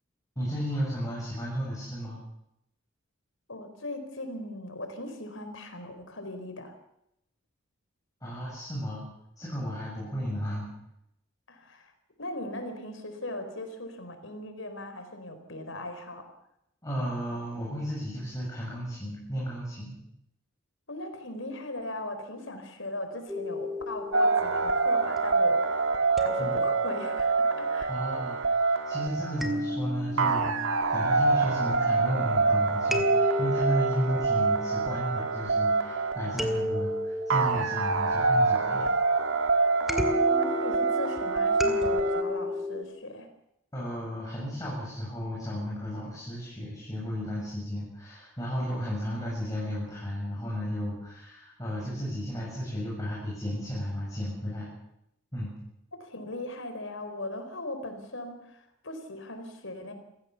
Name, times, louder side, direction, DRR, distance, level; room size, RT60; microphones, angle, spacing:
voice 1, 0.4-2.2 8.2-9.1 9.4-10.6 16.8-20.0 26.4-26.6 27.9-38.9 43.7-54.7 55.3-55.5, equal, 15° left, -6 dB, 8.0 m, -33 dB
voice 2, 3.5-6.7 11.5-11.9 12.2-16.3 20.9-27.9 40.1-43.3 55.9-59.9, left 1 dB, 70° left, 7 dB, 4.4 m, -39 dB
sound 1, 23.3-25.4 26.2-27.7 29.4-32.3 32.9-35.5 36.4-38.6 39.9-42.8, left 2 dB, ahead, 2.1 m, -33 dB
sound 2, 24.1-42.2, right 4 dB, 80° right, 1.7 m, -26 dB
28.0 x 16.0 x 7.1 m, 0.80 s
head